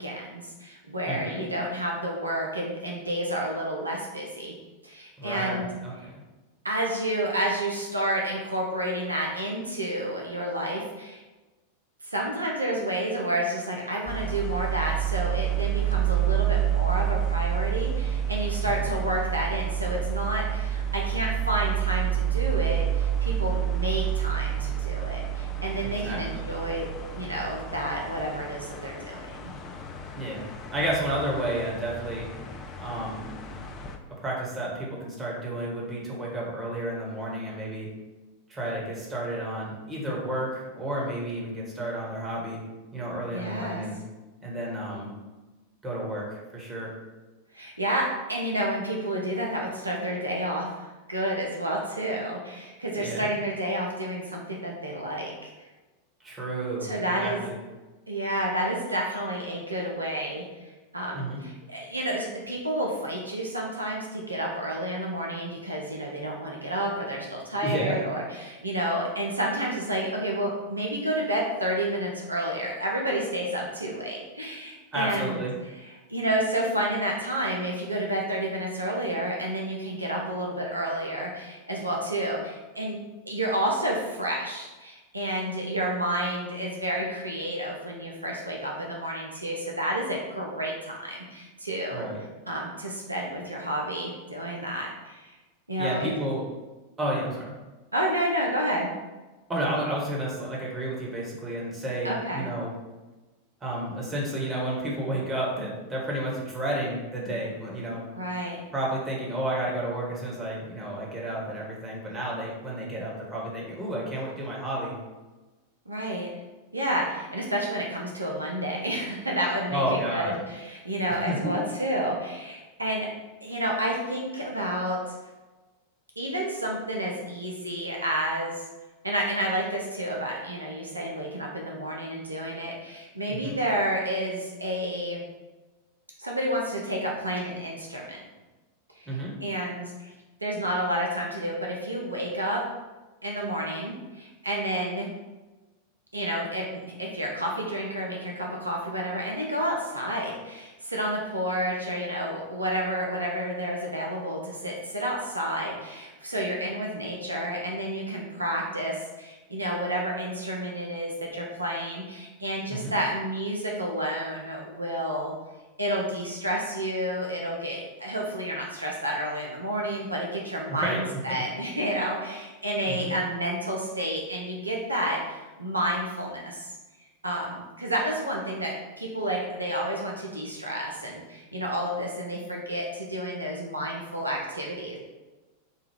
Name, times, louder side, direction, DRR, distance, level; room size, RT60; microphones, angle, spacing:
voice 1, 0.0-4.5 4.8-5.7 6.6-11.2 12.0-26.9 27.1-29.5 43.3-43.8 47.5-55.5 56.8-57.4 58.1-75.4 75.7-83.0 83.3-92.1 92.5-95.4 95.7-96.1 97.9-98.9 102.0-102.5 108.1-108.6 115.9-116.3 116.7-123.1 123.4-125.1 126.2-128.7 129.0-135.2 136.2-138.2 139.0-139.1 139.4-140.1 140.4-142.6 143.2-145.1 146.1-165.3 165.8-176.7 177.2-185.0, right 1 dB, 80° right, -1 dB, 0.5 m, -30 dB
voice 2, 1.1-1.4 5.2-6.1 18.6-18.9 25.8-26.4 30.1-32.2 32.8-33.3 34.2-37.9 38.5-42.6 42.9-44.0 44.4-45.1 45.8-46.9 52.9-53.3 56.2-57.5 61.1-61.4 67.6-68.0 74.9-75.5 91.9-92.2 95.8-96.4 97.0-97.5 99.5-102.7 103.6-108.0 108.7-114.9 119.7-120.4 121.3-121.5 133.3-133.5 139.1-139.3 162.7-162.9 170.7-171.0 172.9-173.1, right 1 dB, 15° right, -4 dB, 1.2 m, -31 dB
sound 1, 14.1-34.0, right 10 dB, 30° left, 0.4 m, -29 dB
4.4 x 2.3 x 3.5 m, 1.2 s
figure-of-eight pair, 90°, 0 cm